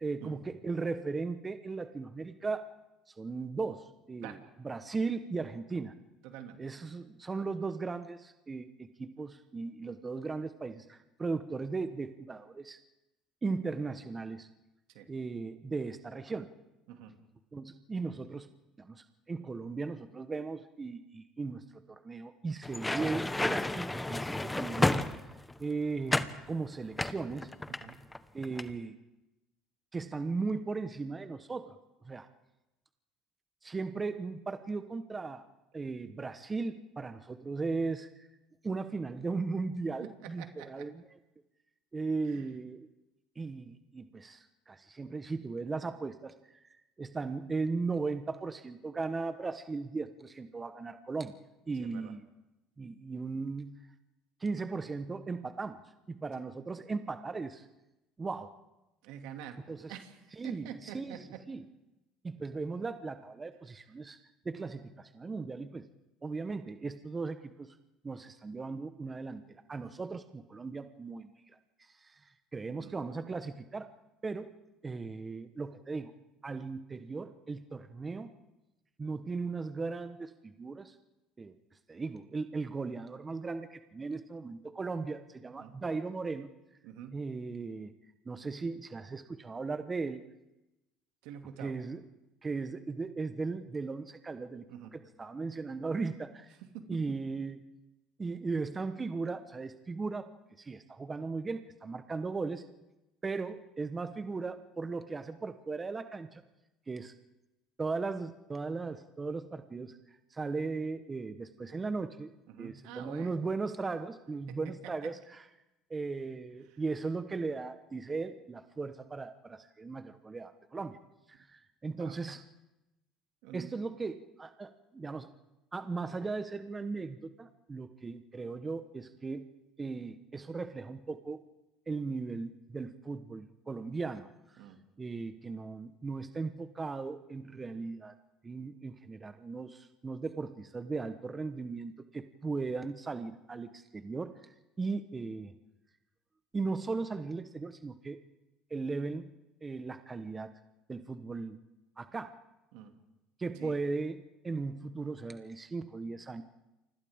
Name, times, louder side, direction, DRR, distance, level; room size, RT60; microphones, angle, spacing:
voice 1, 0.0-2.7 3.2-5.9 6.6-12.8 13.4-14.5 15.1-16.5 17.5-18.5 18.8-25.3 25.6-27.5 28.3-29.0 29.9-31.8 32.0-32.3 33.6-35.4 35.7-38.3 38.6-41.2 41.9-42.9 43.4-46.3 47.0-51.3 51.7-52.3 52.8-53.8 54.4-55.8 56.1-57.7 58.2-58.5 59.7-59.9 60.3-61.6 62.2-64.2 64.4-65.8 66.2-67.7 68.0-71.3 71.8-73.9 74.2-74.5 74.8-76.1 76.4-78.3 79.0-81.0 81.4-81.6 81.9-86.5 87.1-87.9 88.2-90.2 91.6-92.0 92.4-96.5 96.9-97.6 98.2-100.3 100.6-102.6 103.2-106.4 106.9-107.1 107.8-110.0 110.3-112.3 112.6-115.5 115.9-121.0 121.4-122.4 123.5-125.3 125.7-129.4 129.8-131.4 131.9-134.3 134.5-134.6 135.0-138.1 138.4-144.5 144.8-145.5 146.5-148.2 148.7-149.3 149.6-150.5 150.9-151.6 152.0-152.3 153.4-156.4, right 4 dB, 25° right, 9 dB, 1.2 m, -37 dB
voice 2, 6.2-6.6 14.9-15.1 16.9-17.1 27.7-28.0 40.0-40.9 42.3-42.5 51.8-52.1 59.0-59.6 59.9-60.2 60.4-61.4 72.7-73.0 85.6-85.7 86.8-87.2 91.2-91.7 94.7-94.9 96.6-97.2 112.5-113.3 114.5-114.6 122.0-122.2 123.4-123.7 134.6-134.8 152.7-152.9 153.6-153.7, right 10 dB, 75° right, 5 dB, 2.4 m, -46 dB
sound 1, 22.6-25.6 26.1-26.4 27.0-28.2 28.4-28.7, left 2 dB, 10° left, 1.2 m, -31 dB
30.0 x 25.0 x 3.7 m, 0.96 s
supercardioid pair, 85°, 0 cm